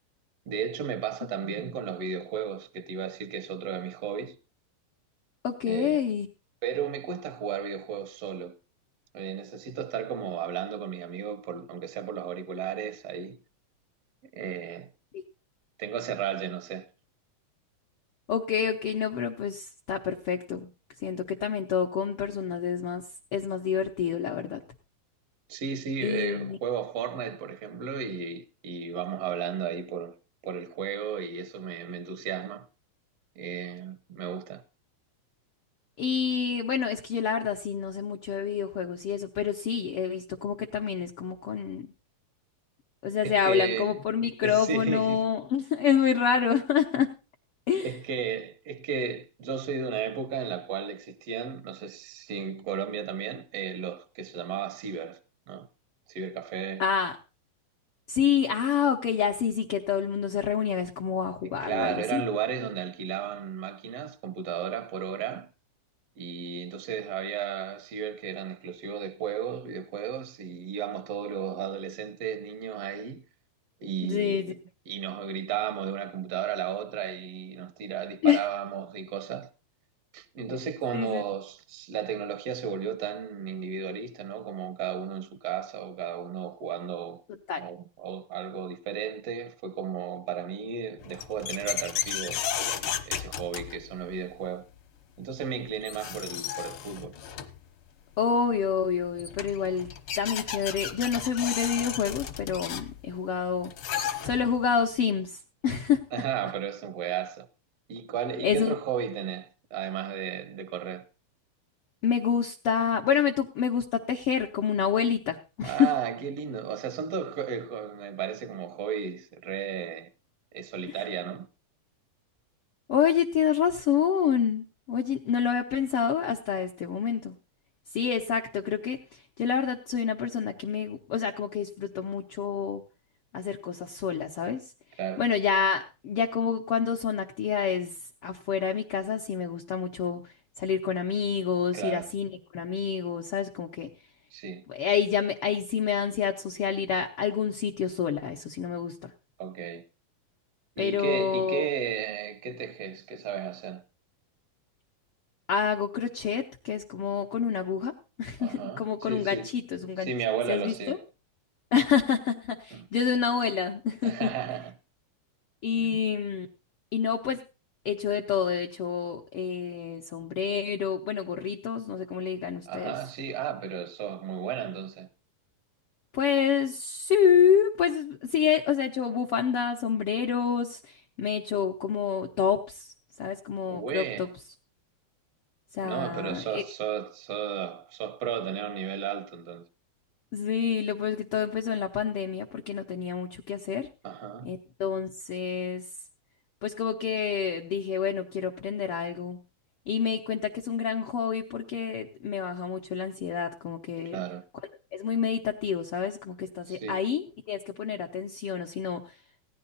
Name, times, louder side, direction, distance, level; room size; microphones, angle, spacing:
voice 1, 0.5-4.4 5.7-6.0 6.6-8.5 9.1-13.4 14.3-14.9 15.8-16.9 25.5-30.2 30.4-32.7 33.4-34.6 43.2-44.0 44.4-45.2 47.8-55.2 55.5-55.7 56.1-56.9 61.6-65.5 66.2-73.2 73.8-74.6 74.9-79.5 80.1-87.2 87.6-92.4 93.1-94.6 95.2-97.2 106.1-107.5 107.9-111.0 115.6-120.1 120.5-121.5 135.0-135.3 141.7-142.1 144.3-144.6 149.4-149.8 150.8-153.8 158.4-159.5 160.0-161.0 162.7-162.9 164.0-164.7 165.8-165.9 172.7-175.1 183.6-184.3 185.8-189.6 194.0-194.5 204.1-204.4 206.7-207.0, right 8 dB, 70° right, 1.5 m, -34 dB
voice 2, 5.4-6.3 18.3-20.7 21.0-23.0 23.3-24.6 26.0-26.6 36.0-41.9 43.0-47.1 47.7-47.9 56.8-57.2 58.1-62.2 74.0-74.5 78.2-78.4 80.9-81.2 87.5-87.6 98.2-99.9 100.2-103.7 104.2-106.0 108.4-108.7 112.0-115.9 120.9-121.1 122.9-127.4 127.9-132.8 133.3-134.6 135.2-137.9 138.2-143.9 144.7-149.1 150.8-151.7 155.5-160.1 160.5-161.0 161.7-164.3 165.6-166.5 166.9-167.4 167.8-173.0 176.1-182.9 183.2-184.3 185.7-186.6 190.3-193.9 194.4-195.8 196.6-199.4 199.9-204.2 204.9-209.1, left 7 dB, 85° left, 1.2 m, -28 dB
sound 1, 91.0-94.1 95.4-95.5 95.8-97.6 98.8-98.9 99.2-104.7, left 9 dB, 65° left, 1.3 m, -34 dB
18.0 x 10.5 x 4.1 m
omnidirectional pair, 4.1 m